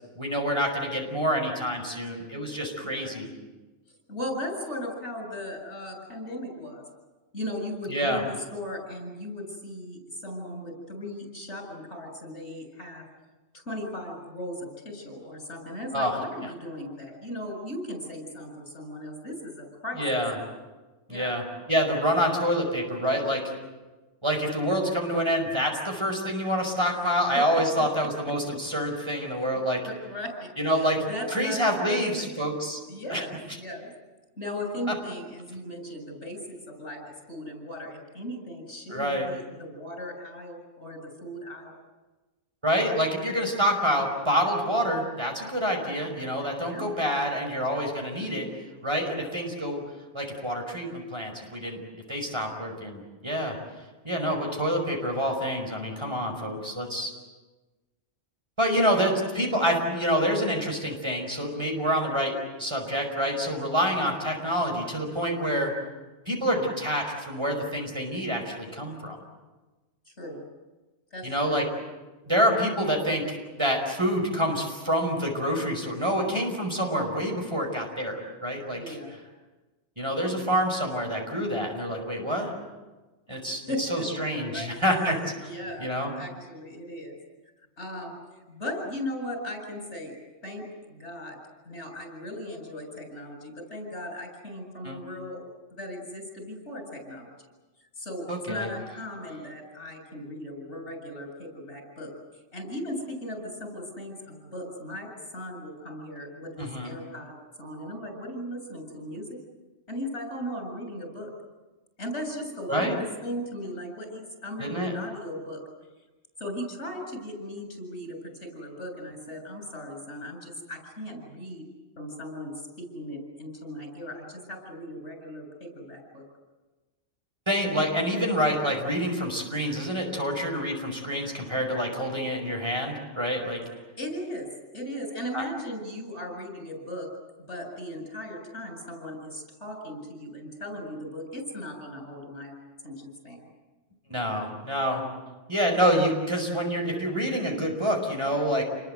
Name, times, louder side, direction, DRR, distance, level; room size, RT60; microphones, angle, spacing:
voice 1, 0.2-3.3 7.9-8.2 15.9-16.2 20.0-20.3 21.1-23.5 24.2-29.8 30.6-32.8 33.1-33.2 38.9-39.3 42.6-48.5 48.8-49.8 50.1-51.8 52.1-53.6 54.0-57.1 58.6-65.7 66.3-69.2 71.2-71.6 72.3-73.3 73.6-79.0 80.0-82.5 83.3-85.5 85.8-86.1 94.8-95.0 98.3-98.7 106.6-106.9 112.7-113.0 114.6-114.9 127.5-133.6 135.3-135.4 144.1-145.0 145.5-148.6, equal, 25° right, 2 dB, 5.3 m, -27 dB
voice 2, 4.1-6.8 7.3-13.0 13.5-20.5 21.1-21.3 27.3-27.4 27.8-27.9 29.9-32.3 32.9-33.9 34.4-41.8 46.6-46.9 49.1-49.3 70.1-70.4 71.1-71.6 78.7-79.2 83.3-83.4 83.7-84.1 84.4-84.7 85.4-85.9 86.2-87.1 87.8-90.2 90.4-91.4 91.6-95.4 95.7-97.3 98.0-109.4 109.9-111.3 112.0-115.6 116.4-121.6 122.0-126.2 134.0-134.5 134.7-137.1 137.5-142.6 142.8-143.4, left 1 dB, 75° left, 4 dB, 8.0 m, -37 dB
29.0 x 21.5 x 8.1 m, 1.2 s
omnidirectional pair, 1.2 m